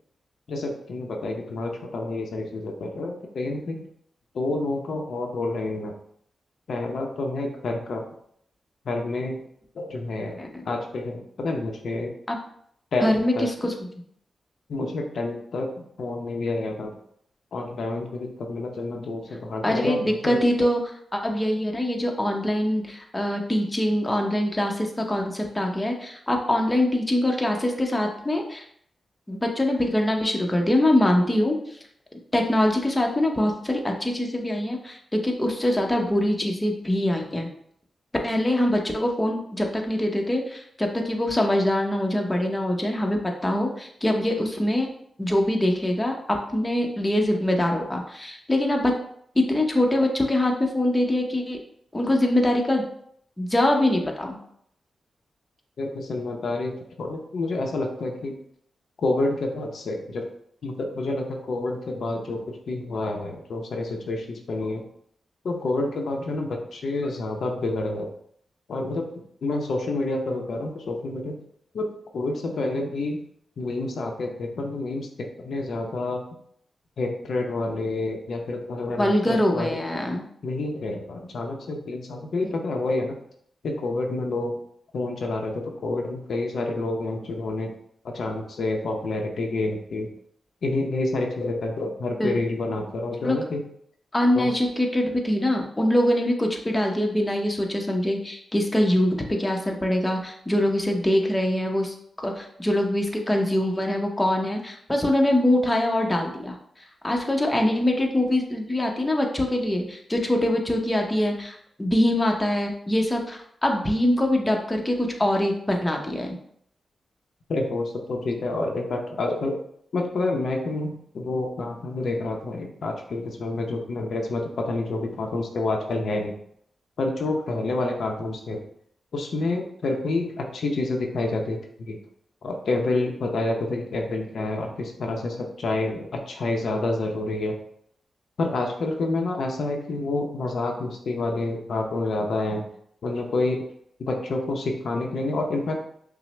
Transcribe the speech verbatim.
जैसा कि तुमने बताया कि तुम्हारा छोटा भाई ये सारी चीज़ें कर रहा है, तो कहीं ना कहीं दो नोटों और दो लाइन में पहला तो है घर का। घर में जो है आजकल है, पता है मुझे आप घर टेंथ में तक किसको सुनते मुझे टेंथ तक फोन नहीं दिया गया था। और इलेवेंथ में तब मिला जब मैं दो से बाहर चला अरे गया और दिक्कत ही फिर। तो अब यही है ना, ये जो ऑनलाइन टीचिंग ऑनलाइन क्लासेस का कॉन्सेप्ट आ गया है। आप ऑनलाइन टीचिंग और क्लासेस के साथ में बच्चों ने बिगड़ना भी शुरू कर दिया, मैं मानती हूँ। टेक्नोलॉजी के साथ में ना बहुत सारी अच्छी चीज़ें भी आई हैं, लेकिन उससे ज़्यादा बुरी चीज़ें भी आई हैं। पहले हम बच्चों को फ़ोन जब तक नहीं देते थे, जब तक कि वो समझदार ना हो जाए, बड़े ना हो जाए, हमें पता हो कि अब ये उसमें जो भी देखेगा अपने लिए जिम्मेदार होगा। लेकिन अब बच, इतने छोटे बच्चों के हाथ में फ़ोन दे दिया कि उनको जिम्मेदारी का जा भी नहीं पता। फिर जिम्मेदारी तो छोड़ो, मुझे ऐसा लगता है कि कोविड के बाद से जब मतलब मुझे लगता है कोविड के बाद जो कुछ भी हुआ है, जो सारी सिचुएशंस बनी है, तो कोविड के बाद जो है ना बच्चे ज़्यादा बिगड़ गए। और मतलब मैं सोशल मीडिया पर बता रहा हूँ कि सोशल मीडिया मतलब कोविड से पहले भी मीम्स आते थे, पर वो मीम्स इतने ज़्यादा हेट्रेड वाले या फिर इतना ज़्यादा वल्गर हो नफरत गए वाले हैं। नहीं थे। अचानक से तीन साल फिर पता है वही है ना कि कोविड में लोग फ़ोन चला रहे थे, तो कोविड में कई सारे लोग हैं जिन्होंने अचानक से पॉपुलैरिटी गेन की, इन्हीं यही सारी चीज़ें कर घर पे रील बनाकर, और जो है ना लोग कि वो अनएजुकेटेड भी थे ना, उन लोगों ने भी कुछ भी डाल दिया बिना ये सोचे समझे कि इसका यूथ पे क्या असर पड़ेगा। जो लोग इसे देख रहे हैं वो इसको, जो लोग भी इसके कंज्यूमर हैं वो कौन है, बस उन्होंने मुंह उठाया और डाल दिया। आजकल जो एनिमेटेड मूवीज भी आती है ना बच्चों के लिए, जो छोटे बच्चों की आती है, भीम आता है ये सब, अब भीम को भी डब करके कुछ और एक बना दिया है। अरे वो सब तो ठीक है। और इनफैक्ट आजकल मतलब पता है मैं क्यों वो कार्टून देख रहा था एक आजकल के समय में, जो मैं मेरे समय तो पता नहीं जो भी कार्टून्स थे वो आजकल है नहीं, पर जो पहले वाले कार्टून्स थे उसमें फिर भी अच्छी चीज़ें दिखाई जाती थी। और एविल बताया जाता था कि एविल क्या है और किस तरह से सच्चाई अच्छाई ज़्यादा ज़रूरी है। पर आजकल के में ना ऐसा है कि वो मजाक मस्ती वाले कार्टून ज़्यादा हैं, मतलब कोई बच्चों को सिखाने के लिए नहीं। और इनफैक्ट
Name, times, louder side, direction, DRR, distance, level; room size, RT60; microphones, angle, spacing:
voice 1, 0.5-3.9 4.3-5.9 6.7-8.0 8.9-9.4 9.7-10.4 10.7-12.1 12.9-13.5 14.7-16.9 17.5-20.4 55.8-58.4 59.0-60.3 60.6-64.8 65.4-68.1 68.7-69.1 69.4-71.4 71.7-71.9 72.1-73.2 73.6-76.2 77.0-79.8 80.4-83.2 83.6-84.6 84.9-87.7 88.0-90.1 90.6-93.6 94.3-94.5 117.5-119.6 119.9-126.3 127.0-128.6 129.1-132.0 132.4-137.6 138.4-142.6 143.0-143.6 144.0-145.8, left 2 dB, 75° left, 2 dB, 0.6 m, -28 dB
voice 2, 13.0-13.7 19.6-28.7 29.3-31.8 32.3-37.5 38.2-44.9 45.2-49.0 49.4-51.6 51.9-52.8 53.4-54.4 79.0-80.2 82.4-82.5 92.2-92.4 93.2-93.4 94.1-106.6 107.0-116.4, left 1 dB, 20° left, 2 dB, 0.7 m, -23 dB
5.7 x 2.0 x 3.1 m, 0.67 s
cardioid pair, 65°, 0 cm